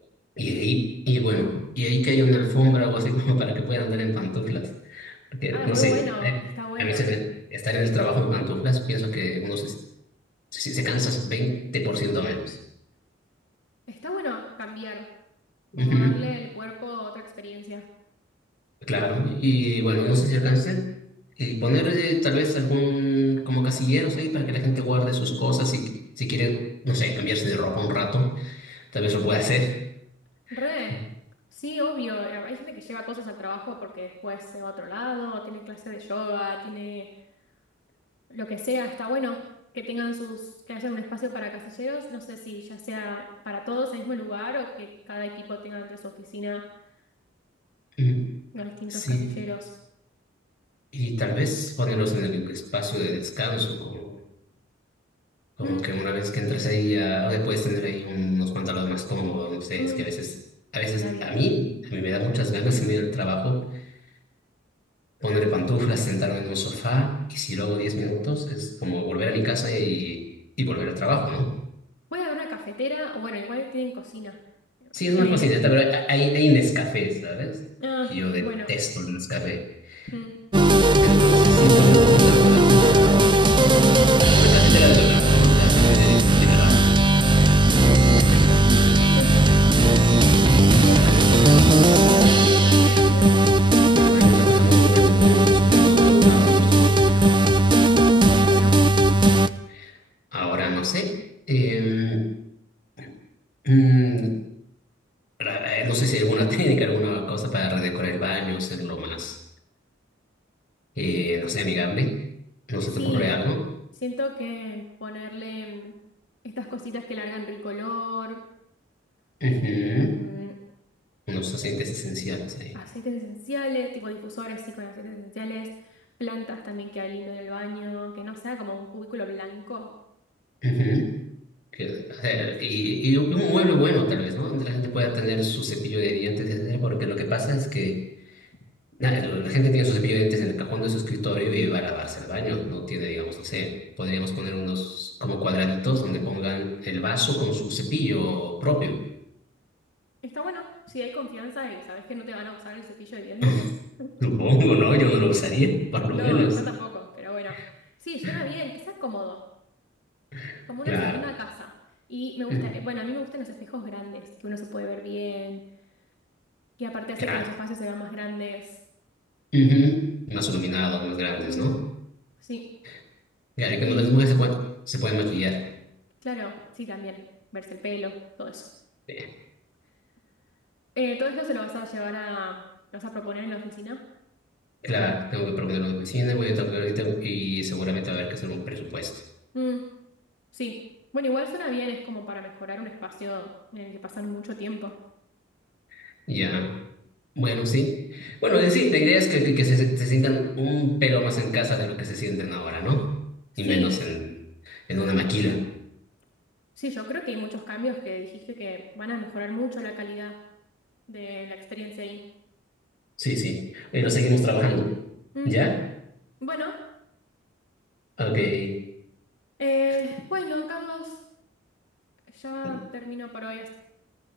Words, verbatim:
Y, y, y bueno, y ahí que hay una alfombra o algo así como para que puedan andar en pantuflas. Porque, Ah, no re sé, bueno, eh, está a bueno. veces estar en el trabajo en pantuflas, pienso que uno se, se, se cansa veinte por ciento menos. Está bueno cambiar, como Ujú. darle al cuerpo otra experiencia. Claro, y bueno, no sé si alcance. Y poner eh, tal vez algún como casilleros ahí para que la gente guarde sus cosas y si quieren, no sé, cambiarse de ropa un rato, tal vez lo pueda hacer. Re, sí, obvio. eh, Hay gente que lleva cosas al trabajo porque después se va a otro lado, o tiene clase de yoga, tiene lo que sea. Está bueno que tengan sus, que haya un espacio para casilleros. No sé si ya sea para todos en el mismo lugar o que cada equipo tenga entre su oficina Mm, los distintos sí, casilleros. y tal vez ponerlos en el espacio de descanso, como, como que Mm, una vez que entres ahí ya puedes tener ahí unos pantalones más cómodos, no sé, es que a mm, veces, a veces a claro. mí, a mí me da muchas ganas en ir al trabajo, poner pantuflas, sentarme en un sofá y si lo hago diez minutos es como volver a mi casa y, y volver al trabajo, ¿no? Puede haber una cafetera, o bueno, igual tienen cocina. Sí, es una cocineta, Eh, pero hay, hay Nescafé, ¿sabes? Y yo ah, bueno. detesto el Nescafé. Mm. Entonces sí podría poner alguna, una cafetera de verdad, ¿no? O sea, de, de, de verdad. Claro. Sí, sí, sí. Para que no tengamos problemas de luz cuando, cuando trabajamos. Bueno, Ahora no sé. em, mm, ra- eh, no sé si hay alguna técnica, alguna cosa para redecorar el baño, hacerlo más, eh, no sé, amigable. ¿No se te ocurre sí, algo? siento que ponerle estas cositas que largan ricolor, Ujú. mm, Unos aceites esenciales ahí. aceites esenciales, tipo difusores sí con aceites esenciales, plantas también que alinean el baño, que no sea como un cubículo blanco. Ujú. Que, o sea, y, y un un mueble bueno tal vez, ¿no? Donde la gente pueda tener su cepillo de dientes, etcétera, porque lo que pasa es que nada, la gente tiene su cepillo de dientes en el cajón de su escritorio y va a lavarse el baño, no tiene, digamos, no sé, podríamos poner unos como cuadraditos donde pongan el vaso con su cepillo propio. Está bueno, si hay confianza y sabes que no te van a usar el cepillo de dientes. Supongo, ¿no? Yo no lo usaría, por lo No, yo menos. tampoco, pero bueno. Sí, suena bien, que sea cómodo, como una segunda Claro. casa. Y me gusta, eh, bueno, a mí me gustan los espejos grandes, que uno se puede ver bien, y aparte hace que los Claro. espacios se vean más grandes. Ujú. Más iluminados, más grandes, Mm, ¿no? sí. Claro, y que no les mueve se Y, pueden, se pueden maquillar. claro, sí, también, verse el pelo, todo eso. Eh, Eh, ¿todo esto se lo vas a llevar a, lo vas a proponer en la oficina? Claro, tengo que proponerlo en la oficina, voy a tocar ahorita y seguramente va a haber que hacer un presupuesto. Mm, sí. Bueno, igual suena bien, es como para mejorar un espacio en el que pasan mucho tiempo. Ya. Bueno, sí. Bueno, es decir, la idea es que, que, que se, se sientan un pelo más en casa de lo que se sienten ahora, ¿no? Y menos Sí, en, en una maquila. sí, yo creo que hay muchos cambios que dijiste que van a mejorar mucho la calidad de la experiencia ahí. Sí, sí. Y lo seguimos trabajando. Mm, ¿Ya? bueno, Ok. eh, bueno, Carlos, ya termino por hoy.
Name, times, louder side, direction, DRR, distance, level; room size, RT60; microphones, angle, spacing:
voice 1, 0.4-6.4 6.8-7.2 7.5-9.7 10.5-12.6 15.7-16.2 18.8-20.9 21.4-29.8 30.5-30.6 48.0-48.2 48.9-49.3 50.9-54.2 55.6-60.3 60.7-63.7 65.2-70.2 70.6-71.5 74.9-77.6 78.1-78.4 78.7-79.6 79.9-80.1 81.0-83.3 84.3-86.8 93.9-97.3 99.7-99.9 100.3-101.1 101.5-102.2 103.0-103.1 103.6-104.4 105.4-109.4 111.0-112.2 112.7-113.6 119.4-120.2 121.3-122.7 130.6-131.1 131.7-138.0 139.0-143.7 144.0-148.9 153.4-153.6 154.2-156.6 157.5-157.6 158.2-158.4 160.3-161.2 162.5-162.6 167.3-167.4 169.5-171.8 173.6-174.6 174.9-175.7 179.1-179.3 184.8-189.1 196.0-196.7 197.4-203.1 203.6-204.3 204.7-205.6 213.2-214.9 215.4-215.8 218.2-218.7 222.6-222.8, left 1 dB, 50° left, 1 dB, 6.7 m, -24 dB
voice 2, 5.5-7.0 13.9-15.1 15.8-17.8 25.2-25.5 30.5-31.0 31.5-37.1 38.3-39.4 39.7-46.6 48.5-49.7 55.6-55.8 59.8-60.1 60.9-61.4 72.1-74.4 74.8-75.5 77.8-78.1 78.4-78.7 80.1-80.3 88.1-88.6 88.9-89.5 90.7-91.7 92.6-93.3 98.4-98.7 112.9-113.3 114.0-115.9 116.4-118.4 119.5-120.5 122.7-129.9 150.2-153.7 154.0-154.1 156.1-157.6 158.0-158.7 159.0-159.4 160.7-161.7 162.1-165.6 166.8-168.7 171.3-171.9 172.5-172.7 173.8-174.5 176.2-177.2 177.5-178.6 181.0-182.6 182.9-184.0 189.5-189.8 190.5-190.8 191.1-194.9 203.7-203.9 206.8-210.3 211.1-212.2 215.3-215.5 216.4-216.8 219.6-221.2 222.3-223.7, left 2 dB, 75° left, -1 dB, 3.4 m, -32 dB
sound 1, 80.5-99.5, right 1 dB, 25° right, 0.9 m, -16 dB
29.0 x 17.0 x 7.7 m, 0.74 s
head